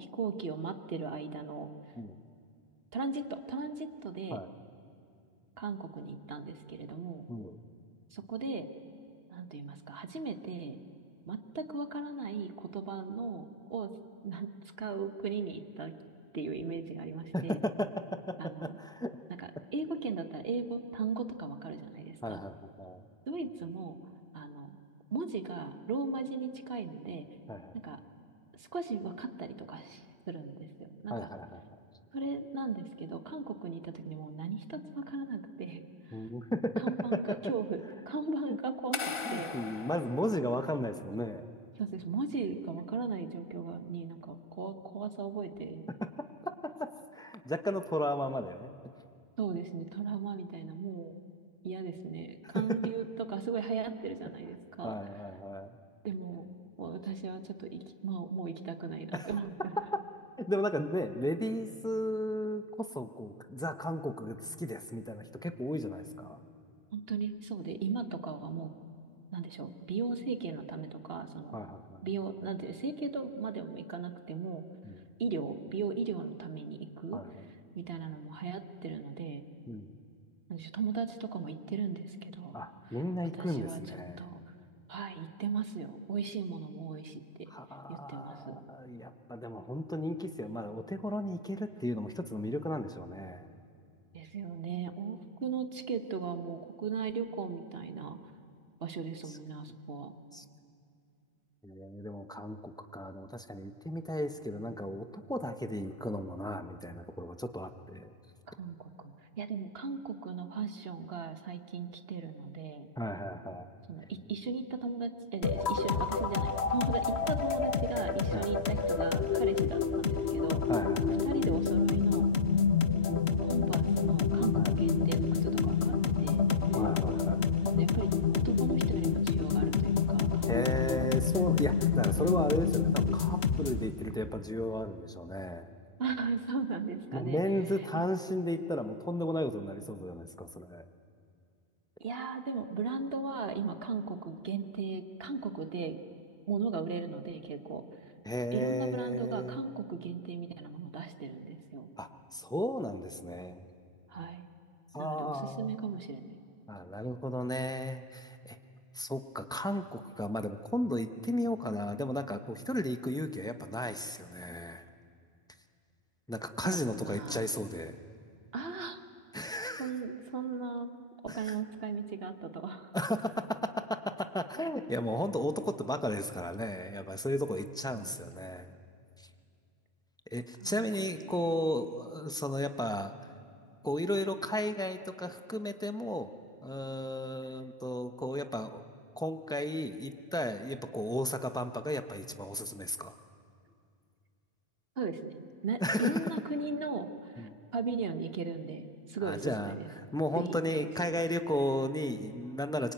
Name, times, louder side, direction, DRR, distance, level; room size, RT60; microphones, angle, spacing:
voice 1, 0.0-1.7 2.9-4.4 5.6-7.3 8.1-8.7 9.3-10.8 11.3-13.4 13.7-13.9 14.2-14.5 14.8-15.9 16.3-17.6 18.4-18.8 19.4-22.4 23.3-24.0 24.3-24.8 25.1-27.3 27.8-28.0 28.6-31.3 32.1-35.8 36.1-36.3 36.8-39.6 41.8-45.9 49.4-51.1 51.6-55.0 56.0-56.4 56.8-59.7 66.9-68.7 69.3-71.6 72.0-74.6 75.2-77.2 77.7-79.4 80.5-82.6 82.8-83.0 83.4-83.8 84.2-84.4 84.9-87.2 87.9-88.6 94.1-98.2 98.8-100.1 108.5-112.9 113.9-120.6 121.2-122.3 123.4-126.4 127.8-131.0 132.1-132.5 136.0-137.4 137.9-138.0 142.0-146.0 146.5-147.8 148.5-151.9 154.1-154.4 155.0-156.4 166.6-167.5 168.5-169.0 169.3-170.9 171.2-173.2 177.9-178.1 180.6-180.8 181.2-181.6 195.0-199.9 200.3-201.2, right 5 dB, 60° right, 9 dB, 1.4 m, -37 dB
voice 2, 17.3-19.2 22.2-23.0 27.5-27.8 31.1-31.6 36.1-36.8 37.1-37.5 38.5-38.6 39.2-41.4 46.4-48.7 52.5-52.8 54.8-55.8 59.1-59.3 60.4-66.4 71.5-72.0 74.8-75.0 77.1-77.3 79.7-79.9 82.5-84.2 87.5-93.4 100.3-100.4 101.6-108.1 113.0-113.7 118.3-118.5 120.7-121.2 124.5-124.7 126.8-127.4 130.5-135.7 137.1-140.8 148.2-149.6 152.0-153.6 154.9-155.7 156.7-158.6 158.9-164.8 166.3-167.9 169.3-169.9 171.3-171.5 172.9-173.3 173.9-178.7 179.2-179.3 180.3-183.1 183.8-186.3 186.6-188.8 189.2-193.1 195.8-196.2 197.4-197.6 199.2-202.9, equal, 5° left, 8 dB, 0.9 m, -35 dB
sound 1, 38.9-41.0, left 5 dB, 30° left, 0.7 m, -39 dB
sound 2, 115.4-133.9, left 6 dB, 70° left, 1.4 m, -28 dB
24.5 x 24.5 x 9.2 m, 2.4 s
omnidirectional pair, 1.1 m